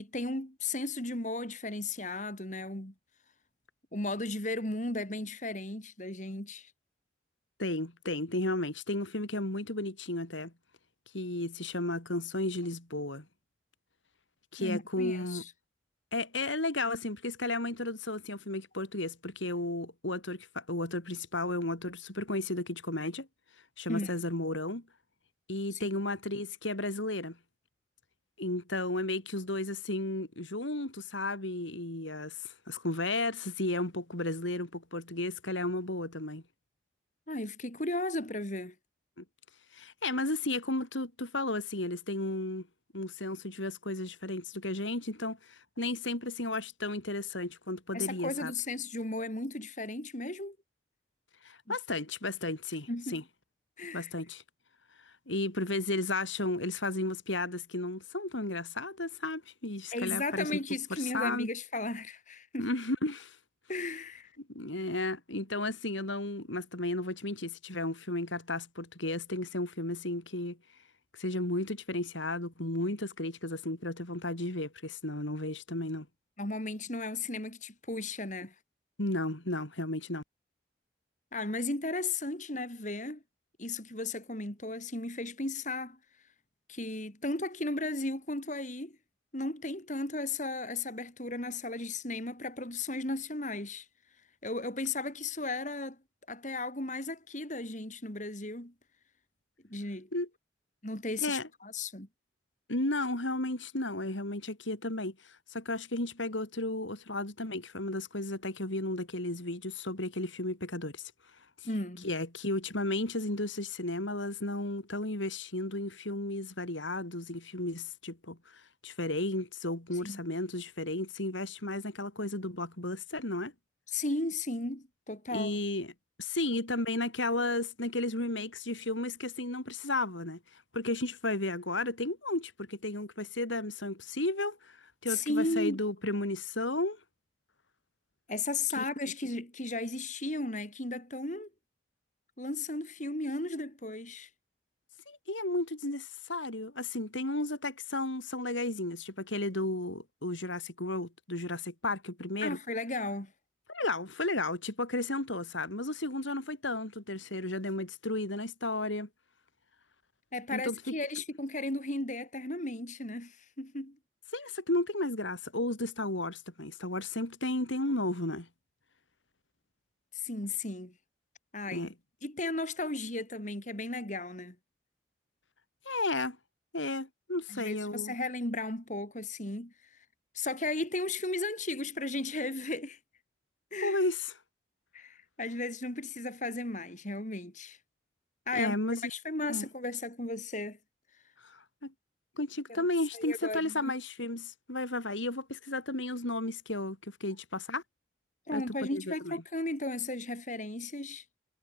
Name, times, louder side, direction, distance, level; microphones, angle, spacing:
voice 1, 0.0-2.9 3.9-6.7 14.6-15.5 23.9-24.3 25.7-25.9 37.3-38.7 47.9-50.6 51.7-51.8 52.9-53.2 53.8-54.1 59.9-62.7 63.7-64.3 76.4-78.5 81.3-83.2 83.6-86.0 86.7-89.0 89.3-93.9 94.4-96.0 96.3-98.7 99.7-100.1 100.8-102.1 111.6-112.1 120.0-120.2 123.9-125.6 135.1-135.8 138.3-141.5 142.4-144.3 152.4-153.3 160.3-164.0 170.1-170.9 171.5-171.9 172.2-174.6 177.5-180.0 180.3-183.0 183.7-184.0 184.9-187.8 188.5-188.7 189.1-190.8 192.7-192.8 193.1-193.9 198.5-201.2, left 2 dB, 40° left, 3.7 m, -35 dB
voice 2, 7.6-10.5 11.1-13.2 14.5-15.4 16.1-23.3 23.8-24.8 25.5-27.4 28.4-36.4 39.2-39.3 39.7-42.7 42.9-45.4 45.8-48.5 51.4-53.2 53.9-54.4 55.3-60.5 60.9-61.5 62.6-63.4 64.5-70.6 71.2-76.1 79.0-80.2 100.1-100.3 101.2-101.5 102.7-105.1 105.5-111.0 112.0-118.4 118.8-123.5 125.3-125.9 126.2-130.4 130.7-134.7 135.0-137.0 138.8-138.9 145.1-152.6 153.7-159.1 160.5-160.9 164.3-168.5 171.7-171.9 175.8-176.4 176.7-178.1 183.8-184.3 188.5-189.0 189.5-189.7 191.4-191.9 192.4-197.8 198.5-198.6 198.9-199.3, left 2 dB, 90° left, 4.7 m, -33 dB
head